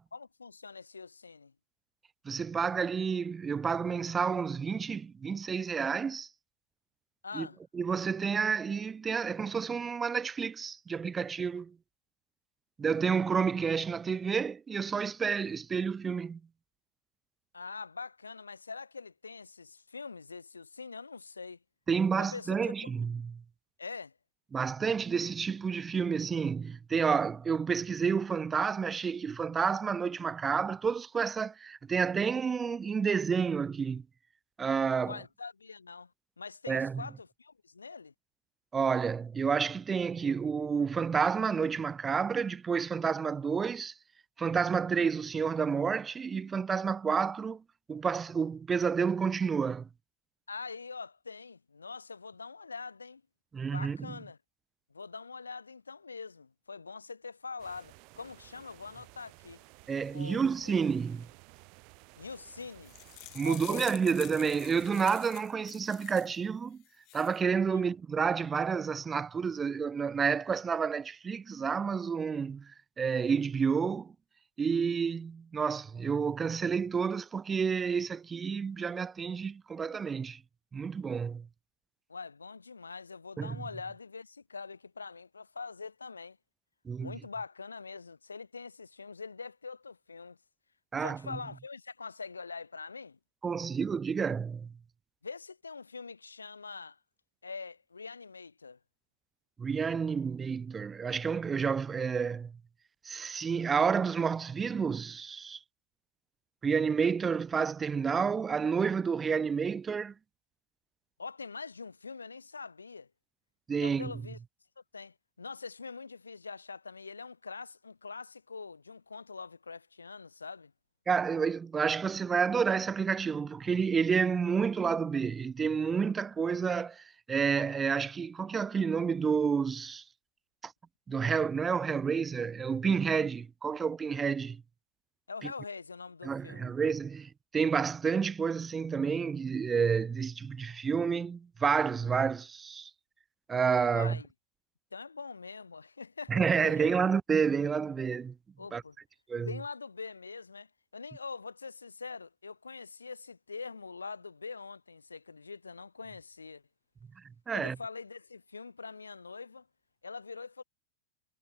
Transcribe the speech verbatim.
Como funciona esse YouCine? Você paga ali, eu pago mensal uns vinte, vinte e seis reais. Ah. E, e você tem a, e tem a, é como se fosse uma Netflix de aplicativo. Eu tenho um Chromecast na T V e eu só espelho, espelho o filme. Ah, bacana. Mas será que ele tem esses filmes, esse YouCine? Eu não sei. Tem bastante. É? Bastante desse tipo de filme, assim. Tem, ó, eu pesquisei o Fantasma, achei que Fantasma, Noite Macabra, todos com essa... Tem até em, em desenho aqui. Ah, não sabia, não. Mas tem é. quatro filmes nele? Olha, eu acho que tem aqui o Fantasma, Noite Macabra, depois Fantasma dois, Fantasma três, O Senhor da Morte, e Fantasma quatro, O, Pas- o Pesadelo Continua. Aí, ó, tem. Nossa, eu vou dar uma olhada, hein? Uhum. Bacana. Vou dar uma olhada então mesmo. Foi bom você ter falado. Como que chama? Vou anotar aqui. É YouCine. YouCine. Mudou minha vida também. Eu do nada não conhecia esse aplicativo. Tava querendo me livrar de várias assinaturas. Eu, na época eu assinava Netflix, Amazon, é, H B O. E, nossa, eu cancelei todas porque esse aqui já me atende completamente. Muito bom. Ué, bom demais. Eu vou dar uma olhada e ver se cabe aqui pra mim pra fazer também. Sim. Muito bacana mesmo. Se ele tem esses filmes, ele deve ter outros filmes. Ah, Pode falar um filme, você consegue olhar aí pra mim? Consigo, diga. Vê se tem um filme que chama é, Reanimator. Reanimator. Eu acho que é um. Eu já. É, se, A Hora dos Mortos-Vivos. Reanimator, fase terminal. A Noiva do Reanimator. Ó, oh, tem mais de um filme, eu nem sabia. Tem. Então, pelo visto, tem. Nossa, esse filme é muito difícil de achar também. Ele é um, clássico, um clássico de um conto Lovecraftiano, sabe? Cara, eu, eu acho que você vai adorar esse aplicativo, porque ele, ele é muito lado B. Ele tem muita coisa. É, é, acho que. Qual que é aquele nome dos. Do Hell, não é o Hellraiser, é o Pinhead. Qual que é o Pinhead? É o Pin... Hellraiser, o nome do filme. Hellraiser. Tem bastante coisa assim também de, é, desse tipo de filme. Vários, vários. Ah, então é bom mesmo. É, bem lado B, bem lado B. Opa, bastante coisa. Bem lado B mesmo, né? Eu nem, oh, vou te ser sincero, eu conheci esse termo lado B ontem, você acredita? Eu não conhecia. É. Eu falei desse filme pra minha noiva, ela virou e falou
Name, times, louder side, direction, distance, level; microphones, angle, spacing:
voice 1, 0.1-1.5 7.2-7.6 17.5-21.6 22.2-22.6 22.8-23.0 23.8-24.2 35.0-38.1 50.5-53.2 53.7-54.4 54.9-59.6 60.1-61.0 62.2-62.9 63.4-63.9 67.7-67.8 82.1-86.4 87.0-90.4 91.0-93.2 95.2-97.0 97.4-98.8 111.2-113.1 113.8-114.4 114.9-120.7 135.3-136.7 143.9-144.3 144.9-146.9 148.6-148.9 149.3-156.6 157.5-159.7 160.0-160.6, left 4 dB, 75° left, 3.3 m, -44 dB
voice 2, 2.2-6.3 7.3-7.5 7.7-11.7 12.8-16.4 21.9-23.3 24.5-34.0 34.6-35.2 36.7-37.0 38.7-43.9 44.4-47.6 47.9-49.9 53.5-54.0 59.9-61.3 63.3-66.8 67.1-72.7 73.0-74.1 74.6-80.4 80.7-81.5 83.4-83.6 86.8-87.1 90.9-91.2 93.4-94.7 99.6-102.5 103.0-105.6 106.6-110.1 113.7-114.1 121.1-130.0 130.6-130.7 131.1-134.6 136.2-142.9 143.5-144.2 146.3-148.3 148.7-148.8 149.3-149.5 157.5-157.8, right 6 dB, 20° right, 1.6 m, -30 dB
sound 1, 57.6-65.0, right 36 dB, 45° right, 4.9 m, -56 dB
sound 2, 62.6-66.4 66.8-67.4, left 24 dB, 40° left, 6.9 m, -48 dB
figure-of-eight pair, 90°, 0 cm